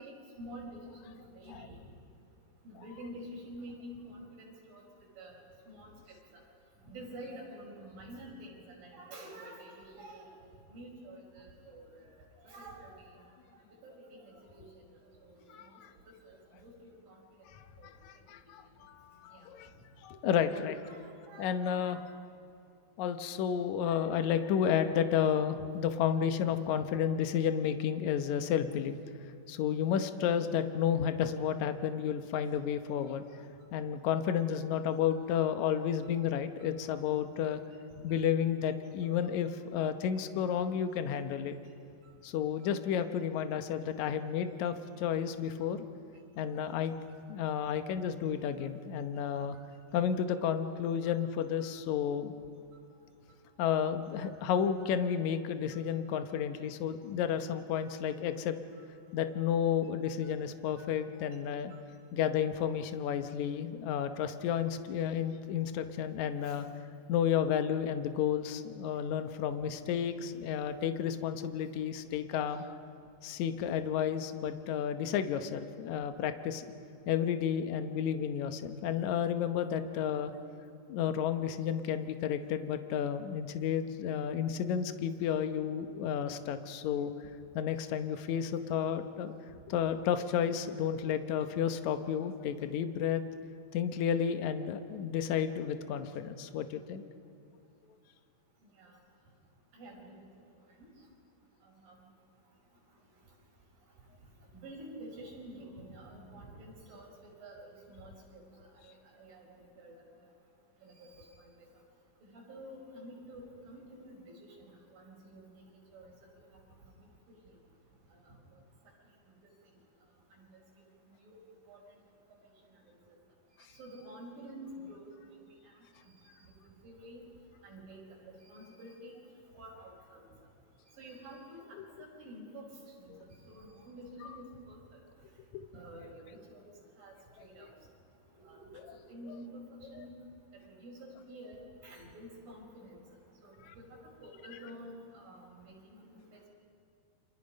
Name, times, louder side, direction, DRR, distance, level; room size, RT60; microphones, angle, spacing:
voice 1, 0.0-1.8 2.7-4.8 5.2-5.4 5.7-6.2 6.8-10.3 10.7-12.0 12.4-13.2 13.8-14.7 15.2-15.8 16.2-17.2 17.8-17.9 19.3-19.5 20.9-22.0 36.0-36.1 38.1-38.2 47.1-47.2 49.5-49.6 51.0-51.2 51.6-51.7 54.2-54.4 54.8-54.9 55.7-55.8 57.3-57.4 57.8-57.9 60.8-60.9 61.7-61.8 66.5-66.6 98.8-98.9 99.7-100.2 100.8-100.9 101.9-102.0 104.6-108.4 108.8-110.0 110.8-111.5 112.2-115.6 115.9-116.1 116.5-116.6 118.1-118.3 120.4-120.5 121.2-121.4 121.7-121.8 122.9-123.0 123.7-125.1 126.8-127.2 127.6-128.0 128.3-129.1 129.6-130.2 131.0-131.6 132.0-134.8 135.7-136.7 137.0-137.1 137.4-137.7 138.4-139.6 139.9-140.2 140.7-143.0 143.4-143.8 144.2-146.4, right 1 dB, 60° right, -2 dB, 6.8 m, -49 dB
voice 2, 15.5-15.9 17.5-17.6 18.0-19.7 20.0-20.8 21.4-22.0 23.0-29.0 29.5-37.6 38.0-41.5 42.2-45.9 46.4-46.9 47.3-49.6 49.9-52.4 53.6-58.6 59.1-61.7 62.1-66.7 67.1-72.7 73.2-76.7 77.1-80.3 80.9-87.1 87.6-89.3 89.7-93.2 93.7-97.0 133.1-133.2 135.5-135.7 143.7-143.8, left 8 dB, 75° left, 8 dB, 1.7 m, -32 dB
29.5 x 26.5 x 5.3 m, 2.4 s
omnidirectional pair, 4.6 m